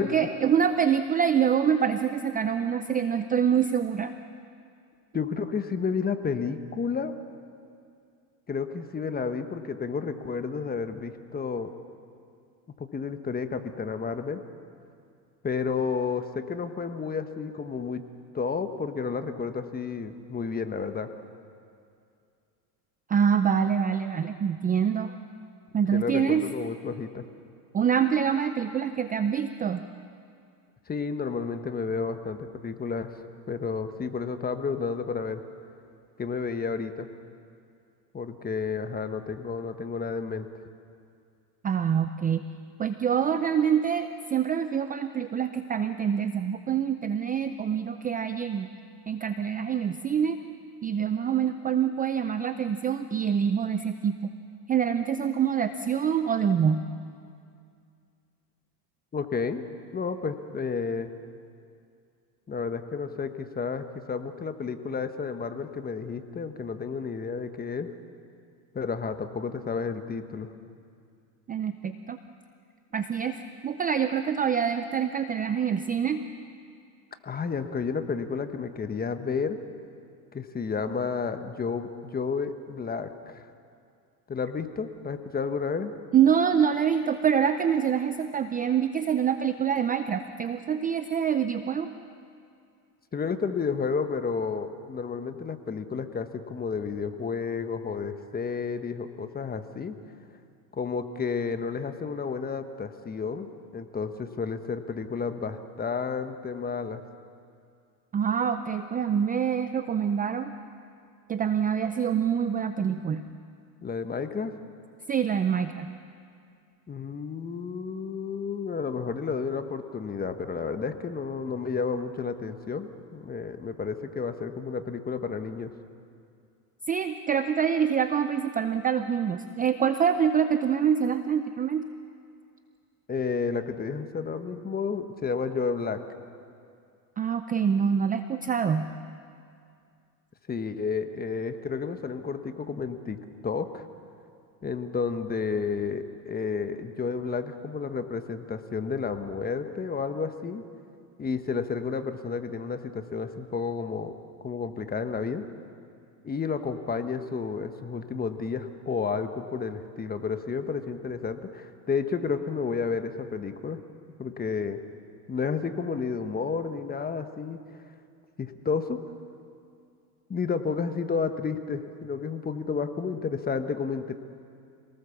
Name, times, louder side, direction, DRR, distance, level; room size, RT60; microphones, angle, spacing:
voice 1, 0.0-4.1 23.1-25.1 25.7-26.5 27.7-29.8 41.6-42.4 42.8-48.7 49.1-50.4 50.8-54.3 54.7-56.8 71.5-72.2 72.9-76.2 86.1-91.9 108.1-110.5 111.3-113.2 115.1-115.9 126.9-131.9 137.2-138.9, right 7 dB, 20° right, 10 dB, 0.5 m, -25 dB
voice 2, 5.1-7.1 8.5-11.7 12.8-14.4 15.4-18.0 18.3-21.1 25.9-27.2 30.9-33.1 33.5-35.4 36.2-37.1 38.1-40.5 59.1-59.6 59.9-61.1 62.5-67.9 68.7-70.5 77.2-79.6 80.3-83.4 84.3-85.9 93.1-100.0 100.7-107.0 113.8-114.5 116.9-125.7 133.1-136.0 140.5-143.2 143.4-143.9 144.6-150.6 151.2-154.1 154.4-155.4 156.2-163.8 164.2-164.8 165.3-167.6 168.4-169.0 170.3-174.1, left 5 dB, 20° left, 9 dB, 1.2 m, -31 dB
26.5 x 19.0 x 7.1 m, 2.4 s
supercardioid pair, 120°, 50 cm